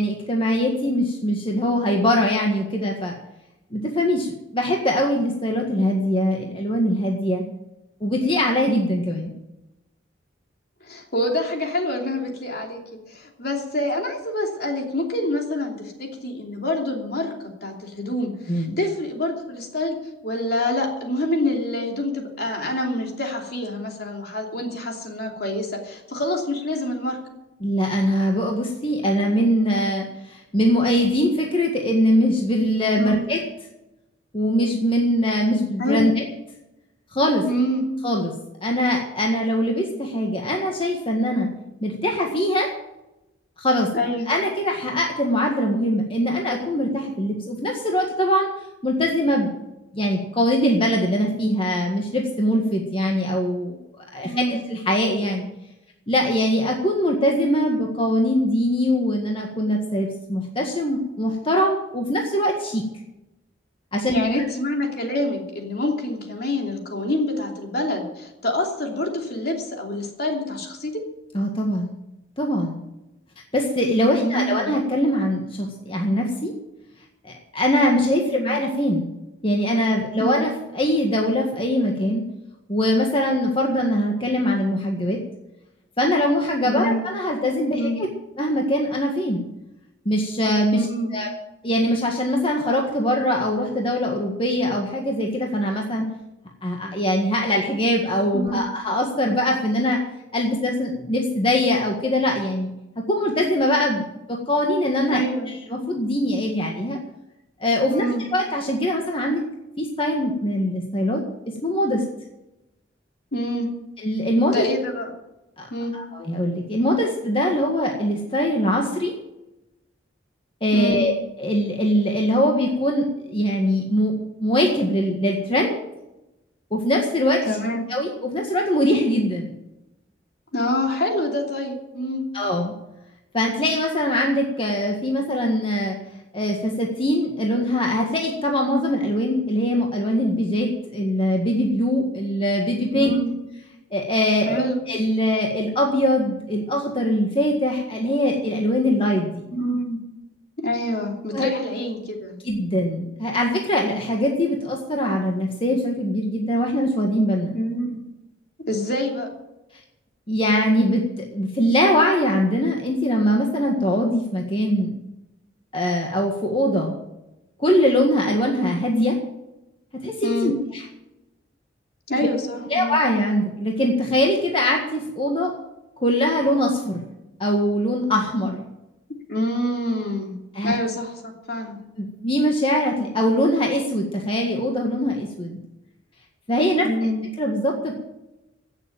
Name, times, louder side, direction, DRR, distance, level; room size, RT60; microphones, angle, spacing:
voice 1, 0.0-3.1 3.7-7.4 8.0-9.3 18.5-18.8 27.6-33.4 34.3-36.2 37.1-37.4 38.0-38.3 38.6-41.5 41.8-42.7 43.6-43.9 44.3-48.5 48.8-49.5 49.9-55.5 56.1-62.8 63.9-64.1 71.3-71.9 72.4-72.7 73.5-76.5 77.2-79.1 79.4-80.5 80.7-82.2 82.7-85.2 86.0-88.1 88.4-89.4 90.1-90.8 91.1-91.3 91.6-96.1 96.6-100.0 100.3-105.2 105.7-107.0 107.6-108.1 108.3-109.4 109.8-111.2 111.6-112.0 114.0-114.7 115.6-115.7 115.9-119.1 120.6-124.1 124.4-125.8 126.7-127.4 127.9-129.5 132.3-132.7 133.3-136.0 136.3-143.1 143.9-149.5 151.3-151.5 152.4-157.5 160.3-164.9 165.7-167.0 167.6-169.2 170.0-170.8 172.7-175.5 176.0-177.0 177.4-178.6 180.5-180.7 182.0-185.6 186.5-186.9 187.4-188.0, equal, 30° left, 1 dB, 1.8 m, -22 dB
voice 2, 10.8-12.8 13.1-17.3 17.6-20.0 20.2-27.2 33.0-33.2 35.8-36.1 37.5-37.9 43.9-44.3 54.2-54.6 64.1-71.0 74.2-74.7 78.3-78.6 80.2-80.4 86.6-87.0 87.7-88.0 90.7-91.1 98.3-98.6 105.1-105.5 107.9-108.2 113.3-113.7 114.5-115.1 115.7-116.0 120.7-121.1 127.4-127.8 130.5-132.3 142.9-143.3 144.5-144.8 149.5-150.0 150.6-152.3 157.5-158.0 158.6-159.3 170.2-170.5 172.1-173.0 179.3-180.3 180.6-181.8 186.8-187.2, left 1 dB, 60° left, 2 dB, 3.0 m, -26 dB
16.5 x 7.2 x 8.9 m, 0.93 s
head